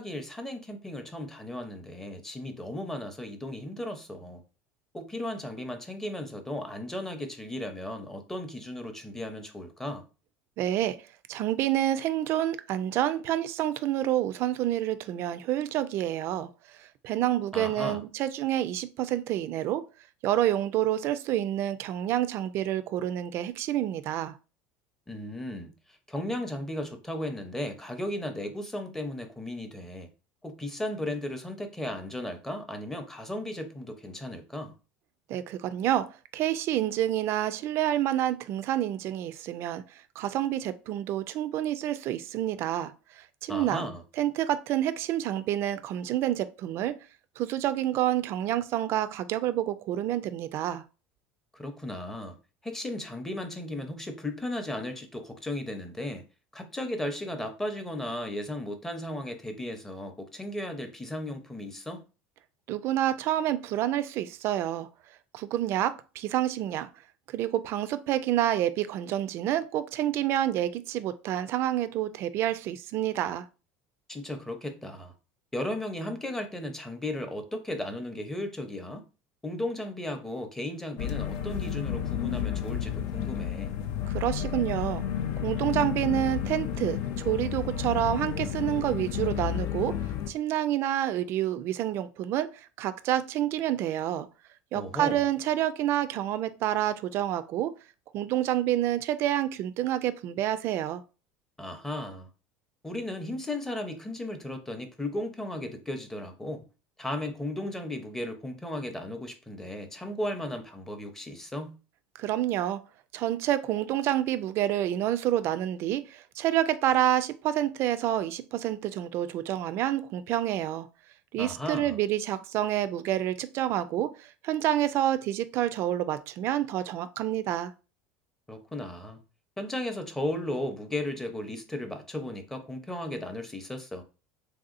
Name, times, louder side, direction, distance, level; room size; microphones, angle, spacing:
voice 1, 0.0-4.4 4.9-10.0 17.5-18.0 25.1-25.7 26.1-30.1 30.4-34.7 43.5-44.0 51.5-52.4 52.6-56.2 56.5-62.0 74.1-75.1 75.5-79.0 79.4-83.7 94.7-95.3 101.6-102.3 102.8-106.7 107.0-111.8 121.4-122.0 128.5-129.2 129.6-134.0, left 1 dB, 10° left, 0.6 m, -35 dB
voice 2, 10.6-11.0 11.3-16.5 17.0-19.8 20.2-24.3 35.3-36.1 36.3-39.8 40.2-42.9 43.4-43.9 44.2-47.0 47.4-50.8 62.7-64.9 65.3-66.9 67.3-73.5 84.1-85.0 85.4-90.0 90.3-92.5 92.8-94.3 94.7-97.7 98.1-101.0 112.2-112.8 113.1-120.9 121.3-127.7, right 12 dB, 55° right, 0.4 m, -28 dB
sound 1, 81.0-90.3, left 9 dB, 65° left, 0.5 m, -31 dB
3.3 x 2.7 x 2.5 m
supercardioid pair, 115°, 5 cm